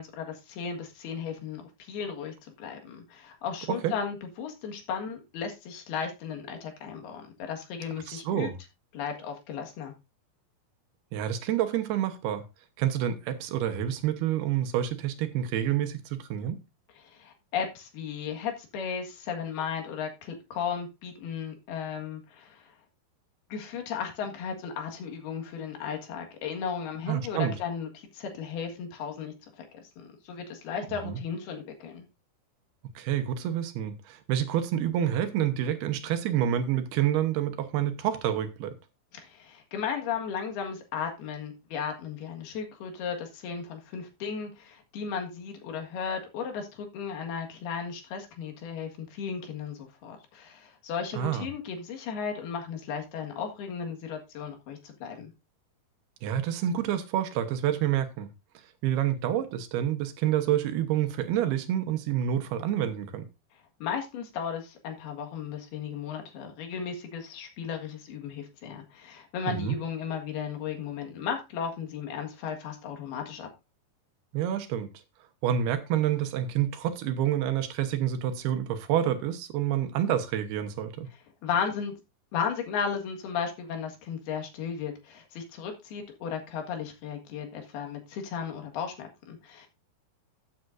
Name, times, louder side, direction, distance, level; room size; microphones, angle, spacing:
voice 1, 0.0-8.5 8.9-9.9 17.0-22.7 23.5-32.1 39.1-55.3 63.8-73.5 81.4-81.9 82.3-89.7, left 7 dB, 75° left, 3.7 m, -35 dB
voice 2, 8.1-8.5 11.1-12.4 12.8-16.6 27.1-27.5 31.0-31.2 33.0-38.7 51.1-51.5 56.2-58.3 58.8-63.3 69.5-69.8 74.3-74.9 75.4-81.1, right 10 dB, 80° right, 3.0 m, -28 dB
14.5 x 7.7 x 2.6 m
omnidirectional pair, 4.6 m